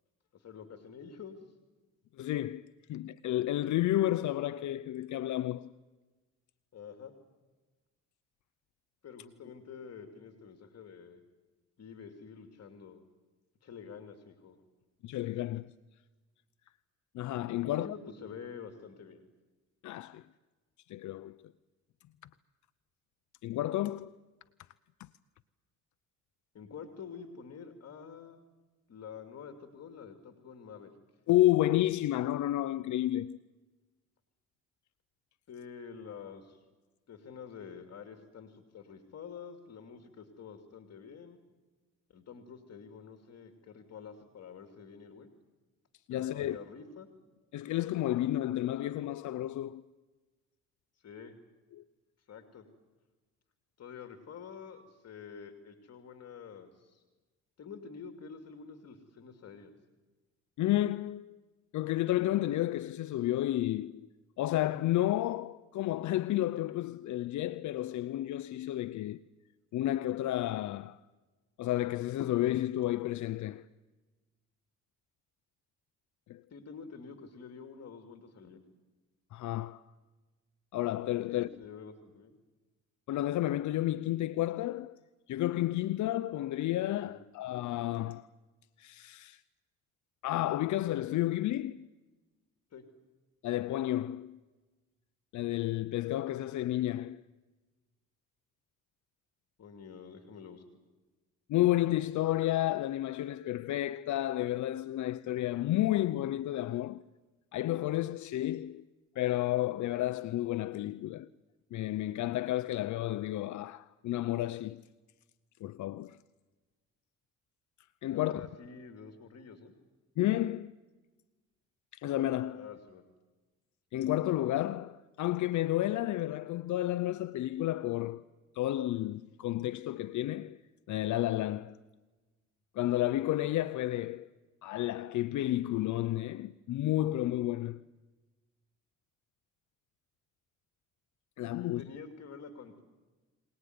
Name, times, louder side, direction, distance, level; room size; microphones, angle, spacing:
voice 1, 0.3-1.4 6.7-7.1 9.0-11.2 11.8-13.0 13.6-14.6 17.6-19.2 26.5-28.4 28.9-30.9 35.5-36.6 37.1-41.4 42.1-45.3 46.1-47.1 51.0-51.4 52.3-52.6 53.8-57.0 57.6-59.7 76.5-78.6 81.3-82.3 87.0-87.2 92.7-92.8 99.6-100.6 118.1-119.7 122.5-123.0 141.6-142.8, left 6 dB, 60° left, 2.7 m, -48 dB
voice 2, 2.2-5.7 15.0-15.7 17.1-17.9 19.8-20.3 20.9-21.5 23.4-24.1 25.0-25.1 31.3-33.4 46.1-46.6 47.5-49.9 51.7-51.8 60.6-61.4 61.7-64.1 64.4-69.2 69.7-71.0 71.6-73.7 76.3-76.4 79.3-79.9 80.7-81.5 83.1-84.9 85.3-88.3 88.8-89.4 90.2-91.9 93.4-94.4 95.3-97.2 101.5-107.0 107.5-108.8 109.2-111.3 111.7-114.8 115.6-116.2 118.0-118.3 120.2-120.7 121.9-122.7 123.9-128.2 128.5-130.6 130.9-131.8 132.7-134.3 134.6-137.8 141.4-141.8, left 14 dB, 75° left, 0.7 m, -31 dB
24.0 x 19.5 x 9.4 m
cardioid pair, 90°, 30 cm